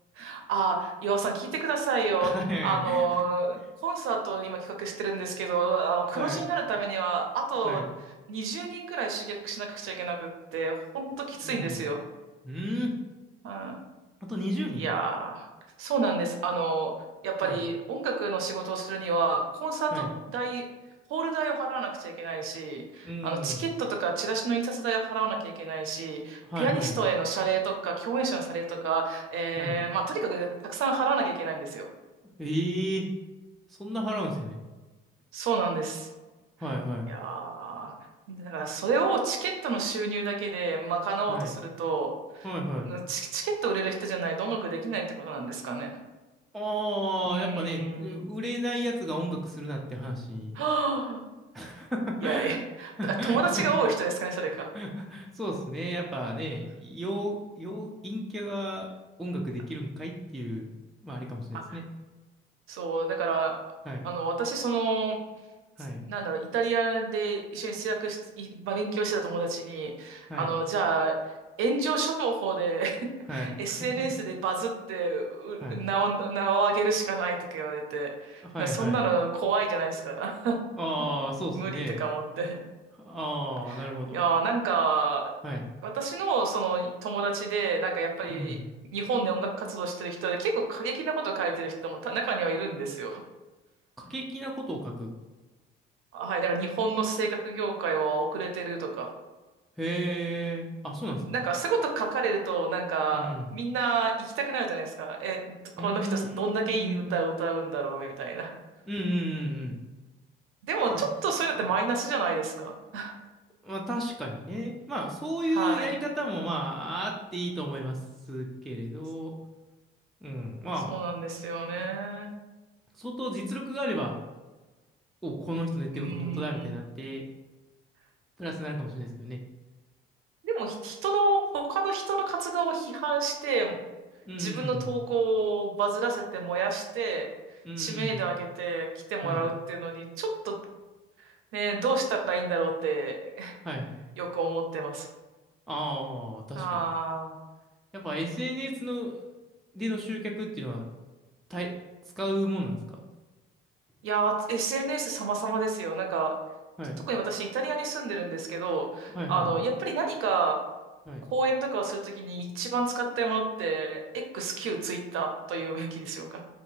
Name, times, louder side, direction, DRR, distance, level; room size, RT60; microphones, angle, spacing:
voice 1, 0.2-2.3 2.6-7.9 8.3-12.0 13.4-13.8 14.8-15.5 15.8-16.9 17.2-20.0 20.3-20.7 21.1-31.9 35.3-36.1 37.1-37.9 38.3-42.5 42.8-46.0 47.3-48.2 50.6-51.2 52.2-54.7 61.5-61.8 62.7-63.6 64.0-65.2 66.0-71.1 71.6-73.0 73.3-80.6 81.5-82.6 83.8-85.3 85.8-88.6 88.9-93.2 96.1-99.1 101.3-108.5 110.7-113.2 115.5-115.9 120.9-122.3 125.9-126.7 130.4-133.8 134.3-137.3 137.8-140.5 141.5-143.5 144.2-145.1 146.6-147.4 154.0-156.3 157.1-160.6 161.3-166.4, right 4 dB, 45° right, 2 dB, 0.5 m, -29 dB
voice 2, 2.2-3.1 6.1-6.4 7.6-7.9 11.4-11.8 12.4-12.9 14.2-14.9 17.4-17.6 19.9-20.1 23.0-23.6 26.4-26.9 29.6-29.8 32.4-33.1 33.8-34.6 36.6-37.1 41.3-41.6 42.4-42.9 46.5-50.6 51.5-52.6 53.0-53.7 54.7-58.9 59.2-60.7 61.0-61.8 63.9-64.1 65.8-66.0 70.3-70.5 73.3-73.8 75.6-75.8 78.4-79.0 80.8-82.0 83.0-84.2 85.4-85.6 88.2-88.7 94.0-95.1 99.8-101.4 103.1-103.5 105.8-107.2 108.9-109.8 110.9-111.0 113.6-118.0 118.3-119.3 120.2-121.0 121.8-121.9 123.0-124.1 125.2-127.2 128.4-129.4 134.3-134.9 137.6-138.3 139.2-139.5 143.6-143.9 145.7-146.8 147.9-149.2 149.7-150.9 151.5-151.7 152.2-153.0 156.8-157.0 159.1-159.5 161.1-161.3, equal, ahead, -1 dB, 0.3 m, -33 dB
2.7 x 2.5 x 2.6 m, 1.2 s
figure-of-eight pair, 50°, 29 cm